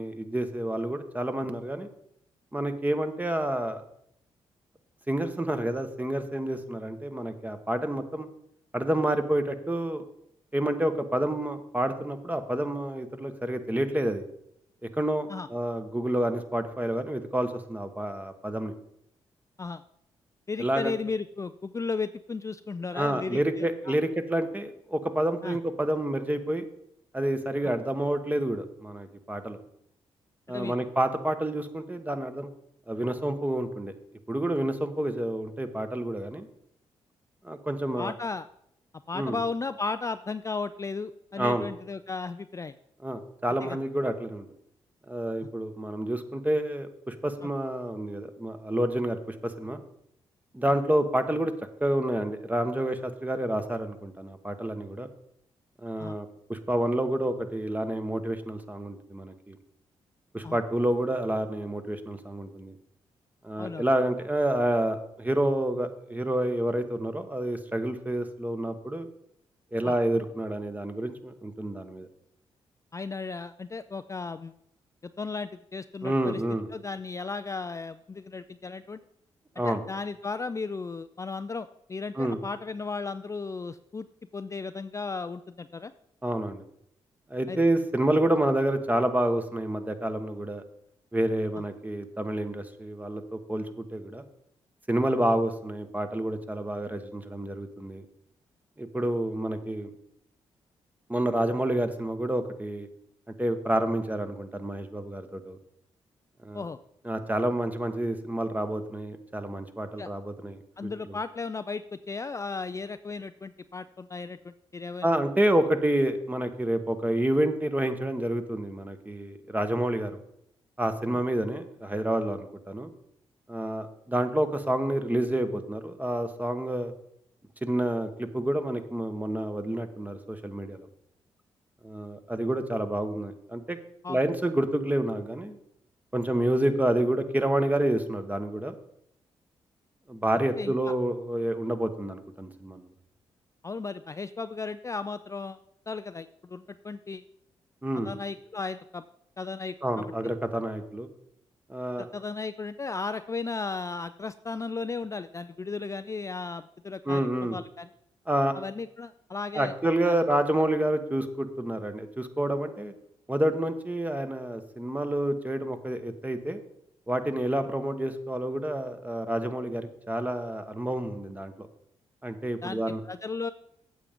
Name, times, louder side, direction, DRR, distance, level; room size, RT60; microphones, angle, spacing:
voice 1, 0.0-1.9 2.5-3.8 5.1-8.3 8.7-10.0 10.5-14.2 14.9-18.7 20.6-20.9 22.9-26.6 27.1-29.6 30.5-32.5 32.9-33.9 34.3-36.5 37.4-38.1 39.1-39.4 41.4-41.7 43.0-44.5 45.1-49.8 50.5-51.5 51.8-55.1 55.8-59.6 60.3-62.7 63.4-69.1 69.7-72.1 76.0-76.7 79.6-79.8 82.2-82.4 86.2-86.6 87.3-90.6 91.1-94.2 94.9-98.0 98.8-99.9 101.1-102.9 103.4-105.6 106.4-106.7 107.0-111.2 115.0-120.2 120.8-122.9 123.5-126.9 127.6-130.9 131.8-133.8 134.1-135.6 136.1-138.7 140.1-142.8 147.8-148.1 149.8-151.1 151.7-152.1 157.1-157.6 158.3-158.6 159.5-162.9 163.3-166.6 167.1-171.7 172.2-173.0, right 1 dB, 15° right, 8 dB, 1.2 m, -29 dB
voice 2, 20.5-23.9 25.4-25.6 30.5-30.7 38.0-38.5 39.1-42.7 43.6-43.8 45.4-45.5 47.4-47.5 56.0-56.2 60.4-60.6 63.6-63.8 69.8-70.0 72.9-74.5 75.0-76.4 76.7-79.0 79.6-84.1 84.3-85.9 87.5-87.6 106.5-106.8 110.0-110.1 110.8-115.1 134.0-134.2 140.6-140.9 143.6-145.6 145.9-147.2 148.0-149.1 149.4-149.8 152.0-157.9 158.6-159.7 160.1-160.2 172.6-173.5, left 4 dB, 25° left, 11 dB, 0.4 m, -35 dB
8.3 x 7.4 x 5.2 m, 0.74 s
supercardioid pair, 50°, 12 cm